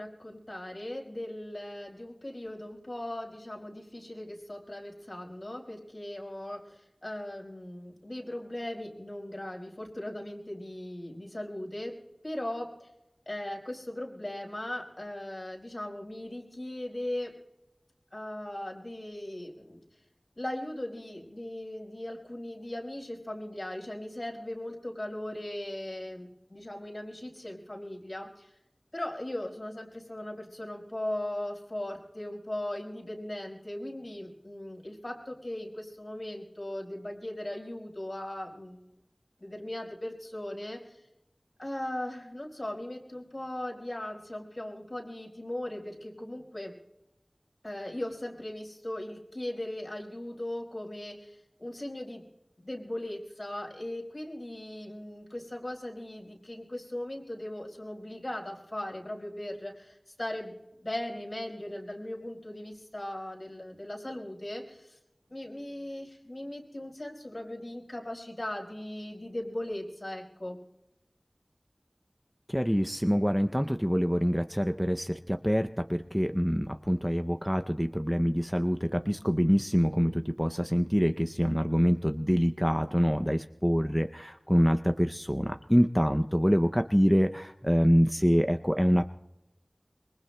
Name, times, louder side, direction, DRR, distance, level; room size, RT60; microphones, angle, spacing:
voice 1, 0.0-11.9 12.2-12.9 13.3-17.3 18.1-19.8 20.4-28.6 28.9-38.8 39.4-41.0 41.6-46.7 47.6-52.2 52.6-60.5 60.8-65.0 65.3-70.6, left 1 dB, 55° left, -1 dB, 4.5 m, -38 dB
voice 2, 72.5-89.1, equal, ahead, 7 dB, 0.5 m, -26 dB
26.0 x 23.5 x 2.2 m, 0.92 s
wide cardioid pair, 40°, 0 cm